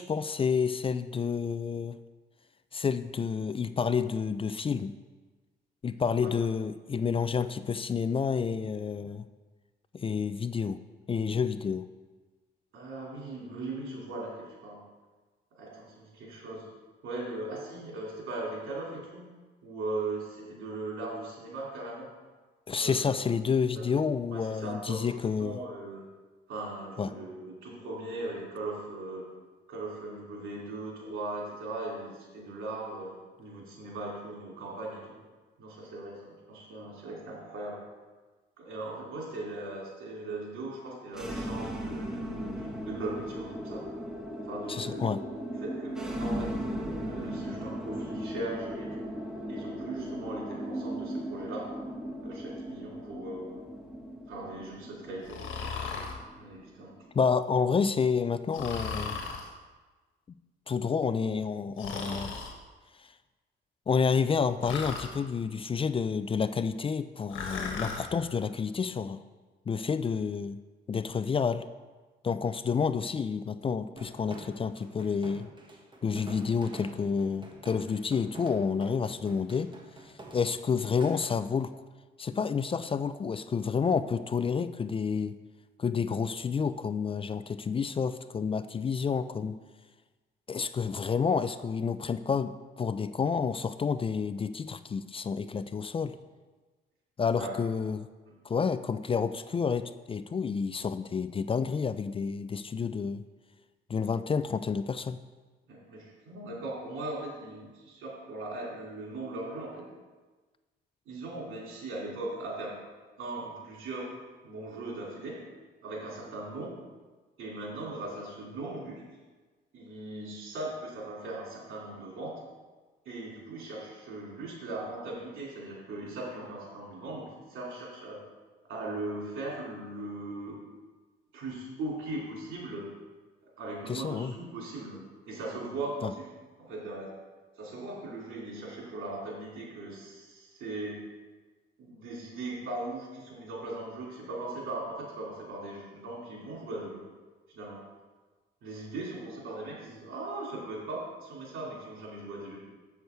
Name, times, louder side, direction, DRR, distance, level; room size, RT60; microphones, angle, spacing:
voice 1, 0.0-2.0 2.7-4.9 5.8-9.3 9.9-10.8 11.1-11.9 22.7-25.6 27.0-27.1 44.7-45.2 57.1-59.2 60.7-62.4 63.0-63.1 63.9-69.2 69.7-70.6 70.9-71.7 72.2-75.5 76.0-79.7 80.3-81.7 82.2-85.4 85.8-89.6 90.5-96.2 97.2-98.1 98.4-103.2 103.9-105.2 133.9-134.3 136.0-136.1, left 6 dB, 30° left, 13 dB, 0.3 m, -29 dB
voice 2, 12.7-14.8 15.6-16.7 17.0-19.3 19.6-22.1 22.8-23.2 23.7-23.9 24.3-25.1 25.4-26.1 26.5-29.3 29.7-35.2 35.6-36.2 36.5-37.8 38.6-43.8 44.4-45.2 45.6-48.9 49.5-51.7 52.2-53.7 54.3-55.5 56.4-56.9 70.0-70.1 97.4-97.5 98.2-98.3 105.7-109.9 111.0-112.8 113.2-114.1 114.4-115.4 115.8-116.7 117.4-119.0 119.7-122.3 123.0-128.2 128.6-130.6 131.3-132.9 133.6-136.3 136.6-137.1 137.6-141.0 141.8-147.0 147.5-147.8 148.6-152.6, right 2 dB, 85° right, -3 dB, 3.2 m, -39 dB
sound 1, 41.1-57.1, equal, 5° right, 1.4 m, -37 dB
Breathing, 55.2-56.2 58.5-59.5 61.8-62.5 64.6-65.1 67.3-68.0, left 5 dB, 80° left, 1.3 m, -36 dB
sound 2, 74.0-81.4, right 2 dB, 25° right, 1.4 m, -48 dB
7.9 x 6.9 x 4.6 m, 1.3 s
cardioid pair, 90°, 20 cm